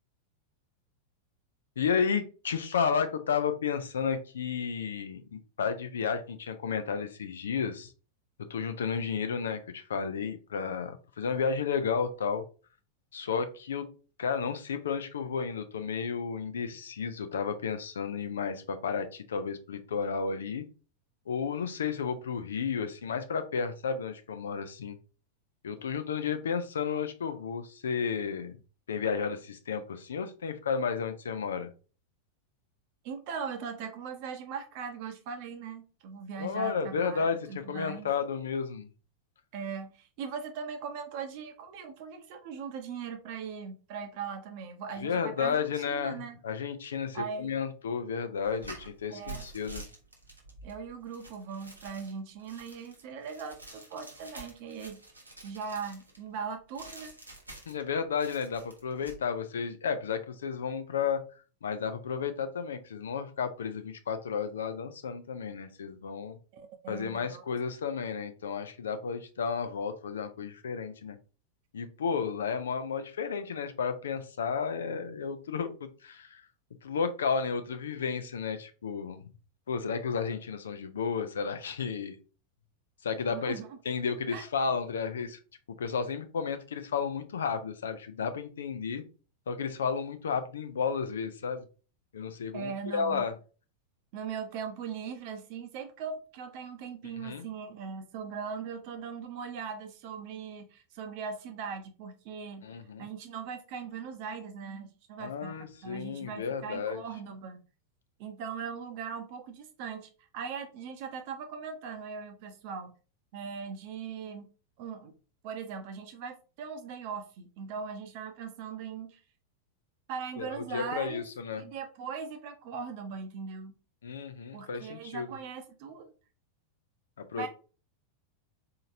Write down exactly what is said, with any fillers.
E aí, te falar que eu tava pensando aqui em parar de viagem que a gente tinha comentado esses dias. Eu tô juntando dinheiro, né, que eu te falei, pra, pra fazer uma viagem legal e tal. Só que eu, cara, não sei pra onde que eu vou ainda. Eu tô meio indeciso. Eu tava pensando em ir mais pra Paraty, talvez pro litoral ali. Ou não sei se eu vou pro Rio, assim, mais pra perto, sabe, de onde que eu moro, assim. Eu tô juntando dinheiro pensando onde que eu vou. Você tem viajado esses tempos assim ou você tem ficado mais onde você mora? Então, eu tô até com uma viagem marcada, igual eu te falei, né? Que eu vou viajar Olha, agora e verdade, você tinha tudo mais. comentado mesmo. É. E você também comentou de ir comigo. Por que que você não junta dinheiro pra ir para ir para lá também? A gente vai pra Verdade, Argentina, né? né? Argentina, você Aí, comentou, verdade, eu tinha até é, esquecido. eu e o grupo vamos pra Argentina e aí seria legal se tu fosse também, que aí já embala tudo, né? É verdade, né? Dá pra aproveitar. Vocês, é, apesar que vocês vão pra. Mas dá pra aproveitar também, que vocês não vão ficar presos vinte e quatro horas lá dançando também, né? Vocês vão fazer É, mais vamos. coisas também, né? Então acho que dá pra gente dar uma volta, fazer uma coisa diferente, né? E, pô, lá é mó, mó diferente, né? Se parar pra pensar, é, é outro, outro local, né? Outra vivência, né? Tipo, pô, será que os argentinos são de boa? Será que, será que dá pra entender o que eles falam? Tá ligado? Eles, tipo, o pessoal sempre comenta que eles falam muito rápido, sabe? Tipo, dá pra entender, só que eles falam muito rápido e embola às vezes, sabe? Eu não sei como É, que é no, lá. no meu tempo livre, assim, sempre que eu, que eu tenho um tempinho, Uhum. assim, é, sobrando, eu tô dando uma olhada sobre, sobre a cidade, porque a Uhum. gente não vai ficar em Buenos Aires, né? A gente não vai ficar na Ah, capital, a gente sim, vai ficar em verdade. Córdoba. Então é um lugar um pouco distante. Aí a gente até estava comentando, eu e o pessoal, é, de, um, por exemplo, a gente vai ter uns day off, então a gente estava pensando em parar em Levar o Buenos dia pra Aires isso, e né? depois ir para Córdoba, entendeu? Uhum, faz Porque já sentido. conhece tudo. Apro-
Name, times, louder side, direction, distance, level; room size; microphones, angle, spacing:
voice 1, 1.8-7.9 8.5-12.4 13.1-13.9 14.2-20.6 21.3-25.0 25.6-28.6 28.9-31.7 36.4-38.9 45.0-49.8 57.7-61.2 61.6-66.4 66.9-71.2 71.7-76.4 76.8-79.2 79.7-82.2 83.0-83.6 83.8-85.4 85.8-89.0 89.5-91.7 92.1-93.3 97.2-97.5 102.6-103.1 105.2-107.0 120.4-121.6 124.0-125.3 127.2-127.5, left 6 dB, 65° left, 0.6 m, -32 dB
voice 2, 33.0-38.1 39.5-46.4 47.1-47.6 49.1-49.4 50.6-55.0 55.4-57.1 66.5-67.4 83.3-83.8 84.3-84.4 92.5-93.2 94.1-102.6 103.0-105.6 105.8-107.6 108.2-112.9 113.3-114.5 114.8-115.1 115.4-119.2 120.1-121.2 121.6-123.7 124.5-126.1 127.4-127.5, right 6 dB, 45° right, 0.9 m, -40 dB
sound 1, 48.4-56.2 56.7-57.9 58.2-59.2, right 3 dB, 85° right, 1.2 m, -48 dB
4.4 x 3.8 x 2.6 m
figure-of-eight pair, 90°, 0 cm